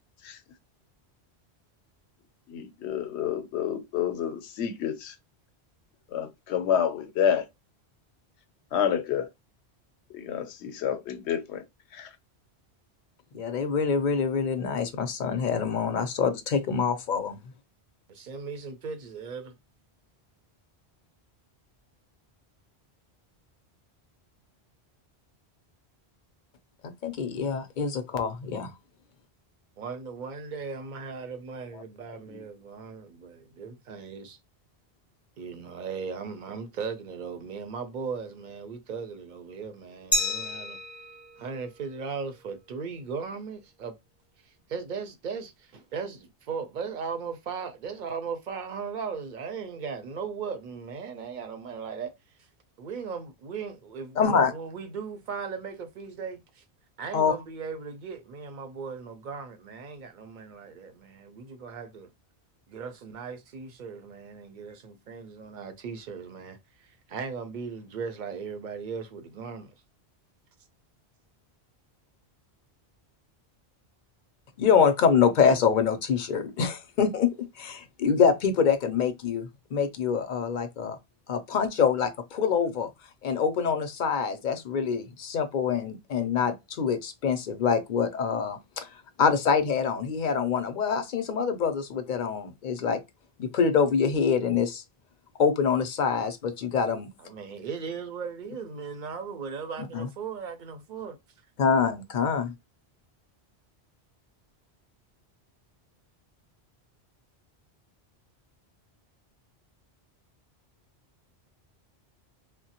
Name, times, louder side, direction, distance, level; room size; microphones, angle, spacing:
voice 1, 2.5-5.1 6.1-7.5 8.7-9.3 10.1-11.6 11.9-12.1 32.3-32.4, left 8 dB, 90° left, 0.9 m, -29 dB
voice 2, 13.3-17.4 27.0-28.7 54.2-54.5 57.1-57.3 74.6-81.0 81.3-82.9 83.2-88.9 89.2-93.0 93.4-94.8 95.4-97.1 99.9-100.1 101.6-102.5, left 6 dB, 60° left, 0.6 m, -25 dB
voice 3, 18.1-19.5 29.8-34.4 35.4-40.8 41.4-44.0 44.4-52.5 52.8-56.6 57.0-62.1 62.7-69.7 97.2-101.2, right 5 dB, 55° right, 0.6 m, -37 dB
Glass, 40.1-42.8, equal, 15° left, 0.5 m, -32 dB
3.0 x 2.1 x 2.8 m
omnidirectional pair, 1.1 m